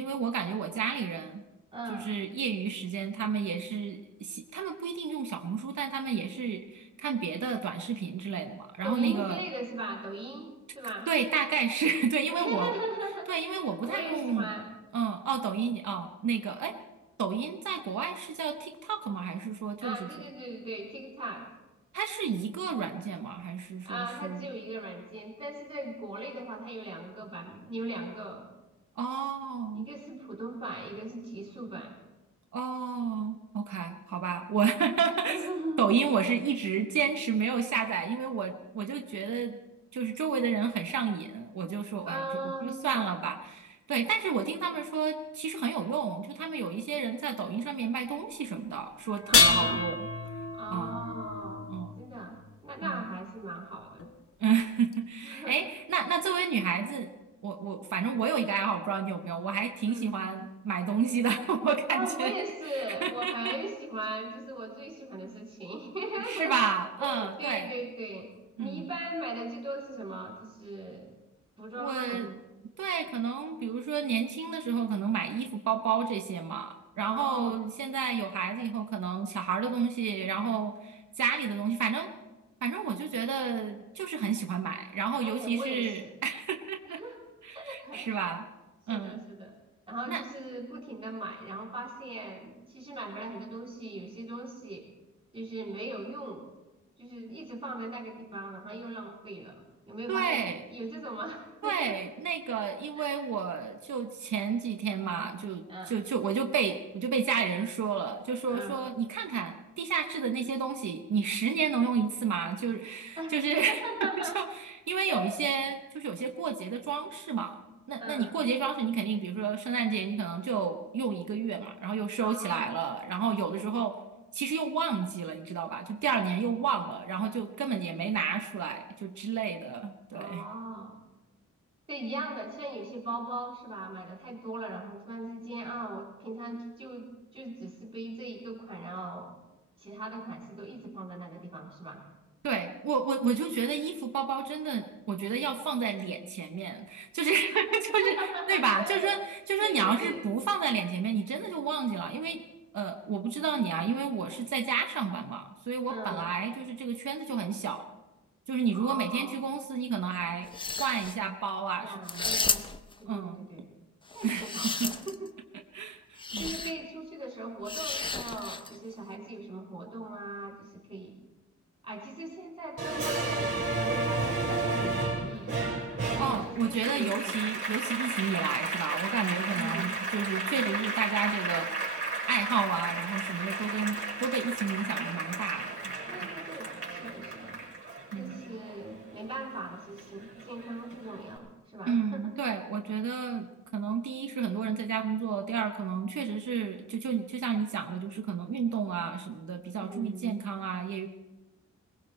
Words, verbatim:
因为我感觉我家里人就是业余时间，他们也是，他们不一定用小红书，但他们也是看别的短视频之类的嘛。然后那个抖音之类的是吧？抖音是吧？对，大概是对，因为我对，因为我不太我也是用，嘛。嗯，哦，抖音，哦，那个，哎，抖音在国外是叫 TikTok 吗？还是说就啊，是指对对对对对，TikTok。它是一个软件吗？还是说啊，它只是？有一个软件，但是在国内的话，它有两个版，有两个，一哦个是普通版，一个是极速版。哦，OK，好吧，我抖音我是一直坚持没有下载，因为我我就觉得就是周围的人很上瘾，我就说哎，就我就算了吧。对，但是我听他们说其实很有用，就他们有一些人在抖音上面卖东西什么的，说特别好用。嗯哦，嗯真的，那那嗯。还是蛮好的。嗯，哎，那那作为女孩子，我我反正我有一个爱好，不知道你有没有，我还挺喜嗯。欢买东西的，我感哦，我也觉是，我很喜欢，这是我最喜欢的事情。是吧？嗯，对对，对对，你一嗯，般买的最多是什么？就是服装吗？我对可能比如说年轻的时候可能买衣服、包包这些嘛，然后哦，现在有孩子以后，可能小孩儿的东西，然后家里的东西，反正反正我就觉得就是很喜欢买，然后尤哎，其我也是，是。是吧？是的，是嗯，的，然后就那是不停的买，然后发现其实买回来很多东西，有些东西就是没有用，就是一直放在那个地方，然后又浪费了。有没有发现对。有这种吗？对，那个，因为我就前几天嘛，就就嗯就我就被我就被家里人说了，就说说你嗯，看看地下室的那些东西，你十年能用一次吗？就是就是就因为有一些就是有些过节的装饰嘛，那那你过节嗯，装饰，你肯定比如说圣诞节，你可能就用一个月嘛，然后又收起来哦，了，然后有的时候其实又忘记了，你知道吧？就第二年又忘了，然后就根本也没拿出来，就之类的，对。哦，对，一样的，像有些包包是吧，买的太多了，然后突然之间啊，我平常就就只是背这一个款，然后其他的款式都一直放在那个地方，是吧？对，我我我就觉得衣服包包真的，我觉得要放在脸前面，就是就是对吧？就是说就是说对你要是不对对，放在脸前面，你真的就忘记了，因为呃，我不知道你啊，因为我是在家上班嘛，所以我本来嗯，就是这个圈子就很小，就是你如果每天去公哦，司，你可能还换一下包啊什么嗯，对，的，还对对对对嗯。对，那挺好的。就是可以出去的时候活动，像就是小孩子有什么活动啊，就是可以。啊，其实现在周末的时候，你会发现很多人可以哦，我觉得尤其尤其疫情以来是吧？我感觉可能嗯，就是确实是大家这个爱好啊，然后什么的都跟都被疫情影响的蛮大的。对对对，是的，是的，这是嗯没办法的事情，健康最重要，是吧？嗯，对，我觉得可能第一是很多人在家工作，第二可能确实是就就就像你讲的，就是可能运动啊什么的比较注意健嗯。康啊，也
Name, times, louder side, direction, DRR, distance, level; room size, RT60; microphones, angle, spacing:
voice 1, 0.0-1.4 1.9-9.4 11.1-12.7 13.3-14.5 14.9-16.8 17.2-20.1 21.9-24.4 29.0-29.9 32.5-35.5 35.8-39.6 39.9-42.2 42.6-50.1 50.7-50.9 51.7-51.9 52.8-53.0 54.4-57.1 57.4-62.3 62.7-63.6 66.2-67.7 68.6-68.9 71.8-72.3 72.8-82.1 82.6-87.0 87.4-88.4 88.9-89.2 90.1-90.2 100.1-100.6 101.6-113.8 114.3-117.6 117.9-124.0 124.3-130.4 142.4-152.4 152.7-157.8 158.5-160.5 160.8-162.5 163.1-163.4 164.2-164.9 165.7-166.5 176.2-181.9 182.3-186.3 188.1-188.4 191.8-193.5 193.7-201.1, right 7 dB, 80° right, 6 dB, 1.0 m, -31 dB
voice 2, 1.7-2.1 8.8-11.1 12.3-14.7 19.8-21.5 23.8-28.5 29.7-32.0 35.3-36.0 42.0-43.1 49.3-49.8 50.5-51.7 52.0-54.1 55.2-55.5 59.9-60.1 61.9-68.3 68.6-71.1 71.6-72.4 77.0-77.6 85.2-86.1 86.9-87.3 87.5-88.2 88.9-89.6 89.9-94.9 95.3-96.5 97.0-102.0 102.9-103.3 105.7-106.0 108.5-108.8 113.2-113.4 113.7-114.4 115.1-115.4 118.0-118.3 122.2-122.7 130.1-131.0 131.9-139.4 139.8-142.0 147.5-147.6 148.0-149.1 149.6-150.3 155.9-156.3 158.7-159.3 161.8-162.7 163.0-163.7 164.1-165.3 166.4-171.2 171.8-175.6 175.9-177.4 179.5-179.9 186.1-187.6 188.1-192.3 199.8-200.4, right 2 dB, 20° right, -2 dB, 3.3 m, -39 dB
sound 1, 49.2-52.4 54.0-54.1 54.9-55.0, left 4 dB, 50° left, 1.0 m, -27 dB
sound 2, 160.4-161.2 162.1-162.9 164.1-165.3 166.2-166.7 167.7-168.8, left 3 dB, 15° left, 0.5 m, -33 dB
Applause, 172.8-189.6 190.0-191.2, right 3 dB, 45° right, 5.3 m, -33 dB
22.0 x 20.5 x 3.2 m, 1.0 s
wide cardioid pair, 170°, 29 cm